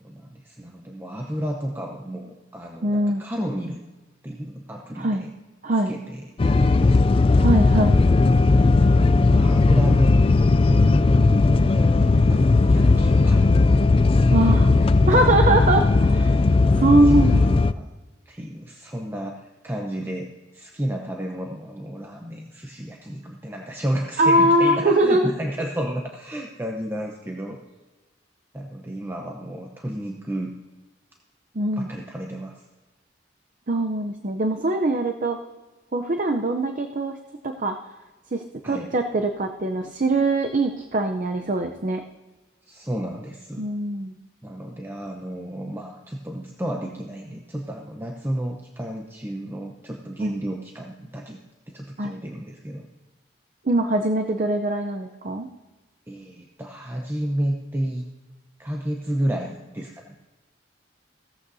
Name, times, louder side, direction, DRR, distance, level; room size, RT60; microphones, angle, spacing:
voice 1, 0.0-3.8 4.2-5.3 5.9-7.1 8.5-10.2 10.7-14.6 16.6-17.9 18.3-27.6 28.5-30.6 31.8-32.6 38.6-38.9 42.6-43.7 44.4-51.4 51.7-52.9 56.1-58.1 58.6-60.2, right 1 dB, 10° right, 1 dB, 0.8 m, -32 dB
voice 2, 2.8-3.2 5.0-5.2 5.6-5.9 7.4-8.0 14.3-14.7 15.1-16.4 16.7-17.5 24.2-25.3 31.5-31.9 33.7-35.4 35.9-37.2 37.4-37.8 38.3-42.0 43.6-44.1 50.2-50.3 52.0-52.1 53.7-55.5, right 1 dB, 45° right, 5 dB, 0.6 m, -22 dB
sound 1, 6.4-17.7, left 3 dB, 30° left, 0.3 m, -17 dB
16.5 x 14.5 x 2.7 m, 1.2 s
head